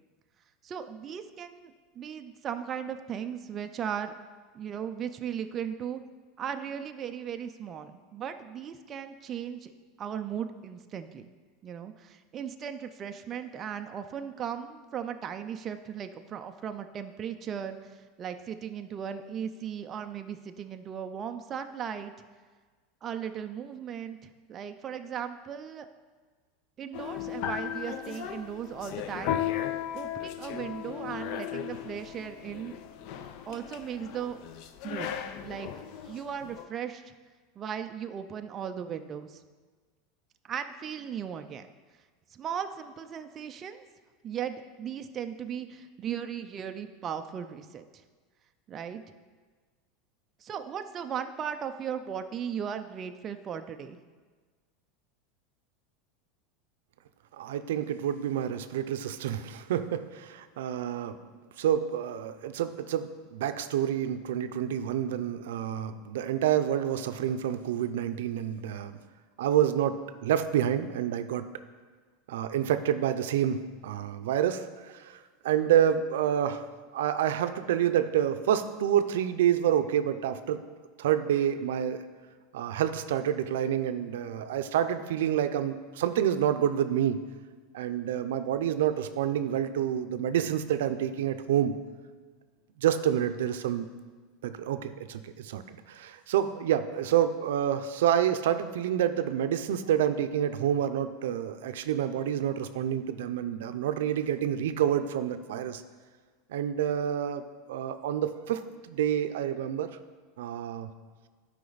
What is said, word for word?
So these can be some kind of things which are, you know, which we look into are really very, very small, but these can change our mood instantly. You know, instant refreshment and often come from a tiny shift, like from, from a temperature, like sitting into an A C or maybe sitting into a warm sunlight, a little movement. Like, for example, indoors, and while we are staying indoors all the time, opening a window and letting the fresh air in also makes the mood like you are refreshed while you open all the windows and feel new again. Small, simple sensations, yet these tend to be really, really powerful reset, right? So, what's the one part of your body you are grateful for today? I think it would be my respiratory system. uh, so uh, it's a it's a backstory in twenty twenty-one when uh, the entire world was suffering from COVID nineteen, and uh, I was not left behind, and I got uh, infected by the same uh, virus. And uh, uh, I, I have to tell you that uh, first two or three days were okay, but after third day my uh, health started declining, and uh, I started feeling like I'm something is not good with me, and uh, my body is not responding well to the medicines that I'm taking at home. Just a minute, there is some background. Okay, it's okay, it's sorted. So yeah, so uh, so I started feeling that the medicines that I'm taking at home are not uh, actually my body is not responding to them, and I'm not really getting recovered from that virus. And uh, uh, on the fifth day, I remember. Uh,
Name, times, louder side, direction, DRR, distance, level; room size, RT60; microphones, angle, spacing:
voice 1, 0.6-4.1 4.5-6.0 6.4-9.7 10.0-11.3 11.6-22.1 23.0-25.9 26.8-29.4 29.9-32.7 33.5-34.4 34.8-35.1 35.4-35.7 36.0-37.1 37.6-39.4 40.5-41.7 42.3-43.8 44.2-47.8 48.7-49.0 50.4-54.0, right 8 dB, 25° right, 7 dB, 0.3 m, -37 dB
sound 1, 26.9-36.7, left 10 dB, 50° left, 0.5 m, -36 dB
voice 2, 57.4-61.2 61.6-68.9 69.4-71.5 72.3-75.2 75.4-76.6 76.9-80.6 81.0-82.0 82.5-87.2 87.7-91.7 92.8-93.9 94.4-105.8 106.5-107.4 107.7-109.9 110.4-110.9, right 10 dB, 90° right, 10 dB, 0.5 m, -28 dB
11.5 x 5.0 x 4.0 m, 1.4 s
supercardioid pair, 155°, 0 cm